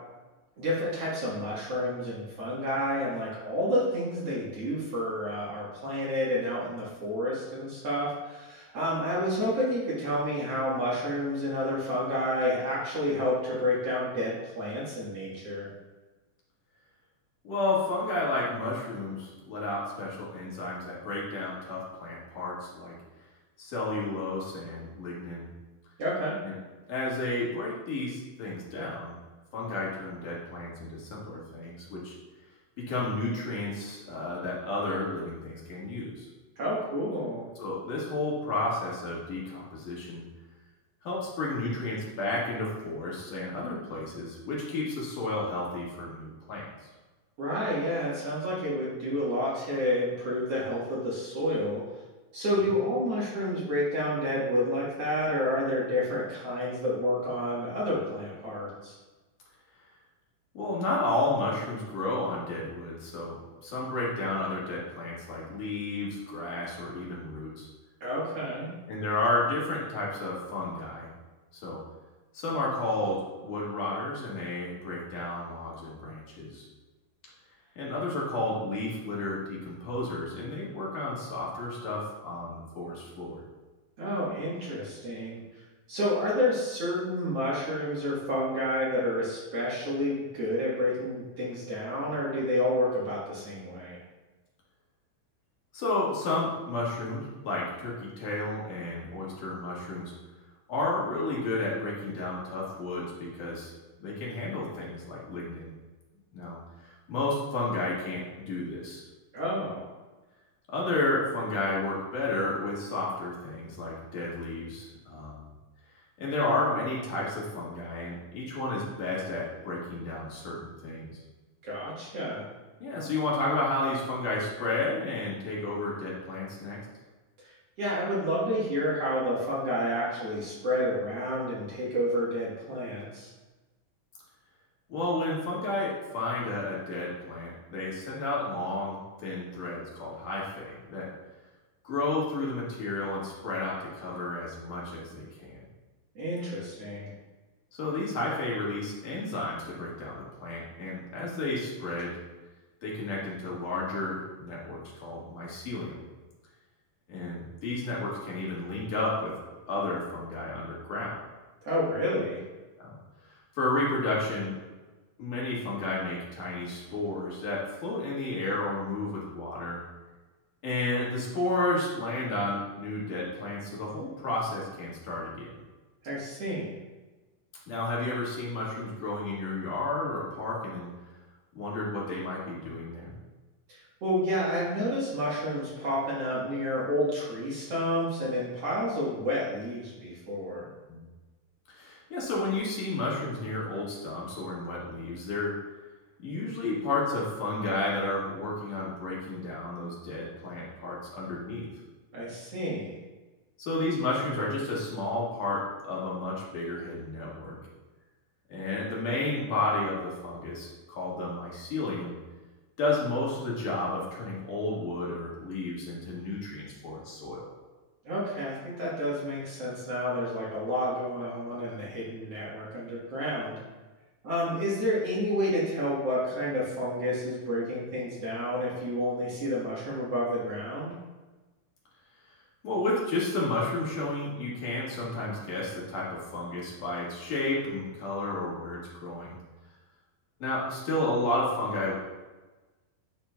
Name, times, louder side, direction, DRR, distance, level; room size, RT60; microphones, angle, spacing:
voice 1, 0.6-15.7 26.0-26.3 36.6-37.5 47.4-51.8 52.3-59.0 68.0-68.7 84.0-85.6 85.9-94.0 109.3-109.9 121.6-122.5 127.4-133.3 146.2-147.1 161.6-162.4 176.0-176.7 183.7-190.7 202.1-202.9 218.0-223.6 224.2-230.9, left 1 dB, 55° right, -7 dB, 2.0 m, -30 dB
voice 2, 17.4-22.9 23.6-25.5 26.4-26.5 26.9-29.2 29.5-32.1 32.8-36.3 37.6-40.2 41.0-46.7 60.5-63.4 63.6-67.7 68.9-71.1 71.5-71.8 72.3-76.7 77.8-83.4 95.7-100.1 100.7-103.7 104.0-105.7 106.3-109.0 110.7-115.4 116.2-121.1 122.8-126.8 134.9-141.1 141.8-145.6 147.8-152.2 152.8-156.0 157.1-159.3 159.7-161.2 163.6-164.6 165.2-169.8 170.6-175.5 177.7-180.9 181.5-183.2 190.9-191.0 191.7-195.5 196.2-201.7 203.6-207.6 208.5-212.2 212.8-217.5 232.6-239.4 240.4-241.9, left 2 dB, 70° left, -5 dB, 3.1 m, -32 dB
10.5 x 5.8 x 2.3 m, 1.2 s
omnidirectional pair, 4.0 m